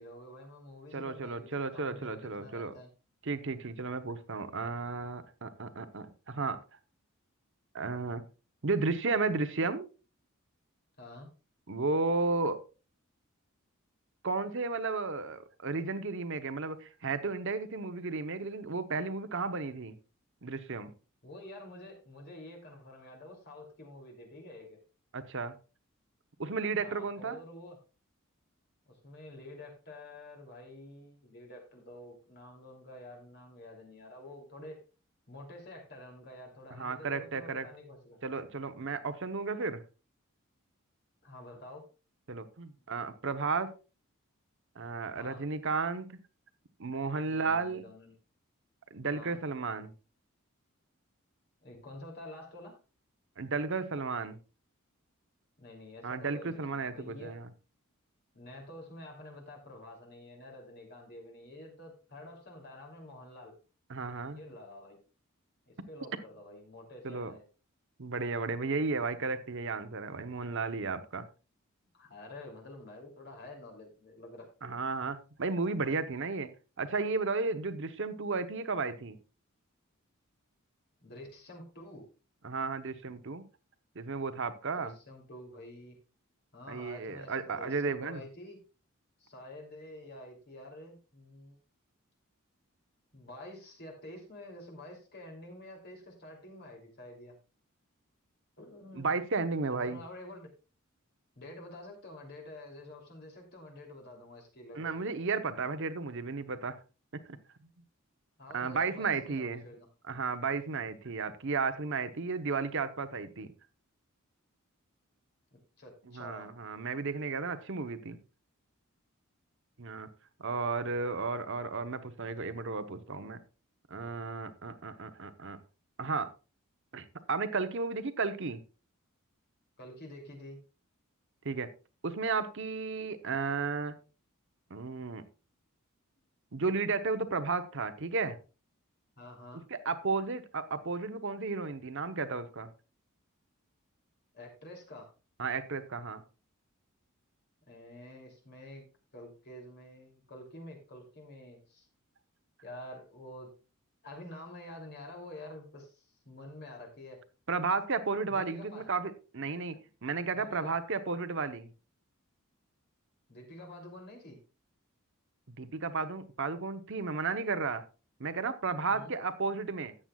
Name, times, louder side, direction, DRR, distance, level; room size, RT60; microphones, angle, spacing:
voice 1, 0.0-2.9 11.0-11.3 21.2-24.8 26.8-27.8 28.8-34.8 35.3-38.2 41.2-41.9 45.1-45.4 47.3-48.1 49.1-49.4 51.6-52.8 55.6-57.4 58.3-63.5 64.3-65.0 65.7-67.4 71.9-74.5 81.0-82.0 84.7-86.0 86.5-88.6 89.2-91.6 93.1-97.4 98.6-99.1 99.7-100.5 101.4-105.0 108.4-109.9 115.5-116.5 129.8-130.6 139.2-139.6 144.3-145.1 147.7-148.9 149.1-151.9 152.6-153.5 154.0-157.2 158.2-158.9 160.3-160.7 163.3-164.4 168.9-169.1, left 1 dB, 50° left, 1 dB, 2.9 m, -48 dB
voice 2, 0.9-2.7 3.2-6.6 7.7-8.2 8.6-9.9 11.7-12.6 14.2-20.0 20.4-20.9 25.1-25.5 26.4-27.4 36.7-37.7 38.2-39.8 42.3-43.7 44.8-46.2 46.8-47.9 48.9-49.9 53.4-54.4 56.0-57.5 63.9-64.4 67.0-67.3 68.0-71.3 74.6-76.5 76.8-79.2 82.4-83.4 83.9-84.9 86.7-88.2 98.9-100.0 104.8-106.8 107.3-107.4 108.5-109.6 110.1-113.5 116.1-118.2 119.8-120.1 120.4-123.4 123.9-125.6 126.0-126.3 126.9-128.6 131.4-131.7 132.0-133.9 134.7-135.2 136.5-138.4 139.5-142.7 145.4-146.2 157.5-161.7 165.6-167.8 168.2-169.9, right 4 dB, 60° right, 10 dB, 0.9 m, -33 dB
13.5 x 8.9 x 2.3 m, 0.32 s
head